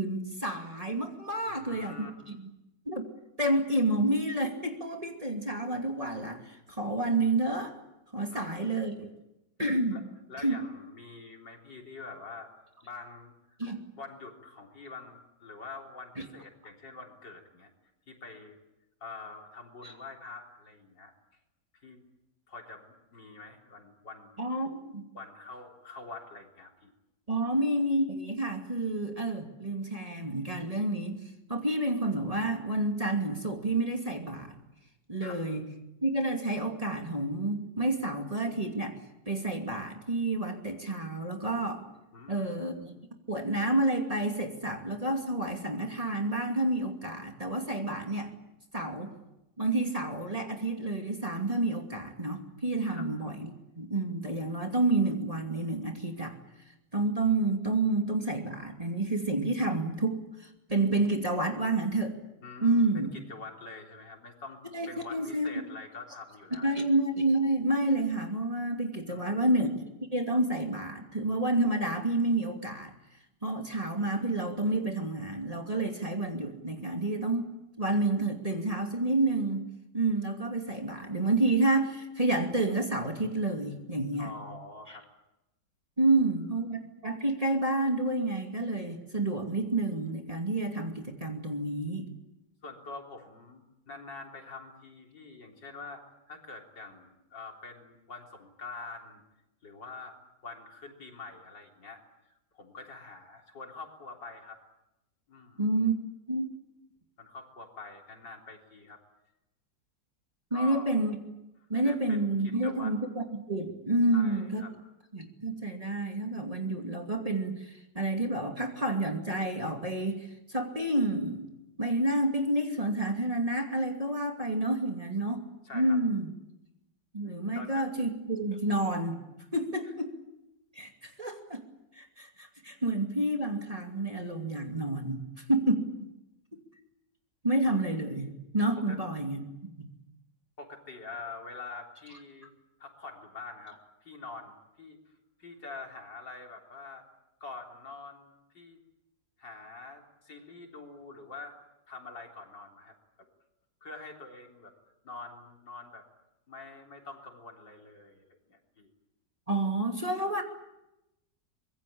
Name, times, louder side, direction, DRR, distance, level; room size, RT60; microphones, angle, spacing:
voice 1, 0.0-1.9 2.3-2.5 2.9-3.1 3.4-7.7 8.1-9.1 9.6-10.0 10.4-10.6 13.6-13.8 16.2-16.3 19.8-19.9 24.4-25.1 27.3-31.2 31.5-34.6 35.1-35.6 36.0-39.0 39.3-41.8 42.3-43.0 43.3-48.3 48.7-49.1 49.6-56.4 56.9-62.1 62.6-63.1 64.7-65.6 66.6-69.8 70.1-72.9 73.4-77.5 77.8-79.7 79.9-84.3 84.9-85.0 86.0-92.1 105.6-105.9 106.3-106.5 110.5-111.1 111.7-114.6 115.1-121.4 121.8-125.4 125.7-126.3 127.1-129.2 129.5-130.1 130.7-131.6 131.9-135.2 135.5-136.1 137.4-139.9 159.5-160.4, right 2 dB, 20° right, 3 dB, 2.6 m, -29 dB
voice 2, 1.4-2.1 8.3-8.6 9.9-10.0 10.3-12.5 12.8-13.3 14.0-17.7 18.1-18.6 19.0-21.1 21.8-22.0 22.5-24.3 25.1-26.9 27.4-27.6 35.2-35.4 42.1-42.6 52.9-53.1 62.4-64.6 64.9-66.9 69.1-69.5 84.1-85.0 92.6-96.0 96.3-99.2 99.6-100.2 100.4-102.0 102.5-104.6 105.3-105.7 107.2-109.0 110.5-110.9 111.7-112.2 112.4-112.9 114.1-114.7 125.6-126.0 127.5-127.9 131.0-131.1 138.9-139.0 140.6-142.5 142.8-145.1 145.4-147.0 147.4-148.8 149.4-151.6 151.9-153.0 153.8-154.7 155.0-156.1 156.5-158.9, left 3 dB, 75° left, 1 dB, 4.3 m, -45 dB
25.0 x 22.0 x 8.7 m, 0.92 s
omnidirectional pair, 2.0 m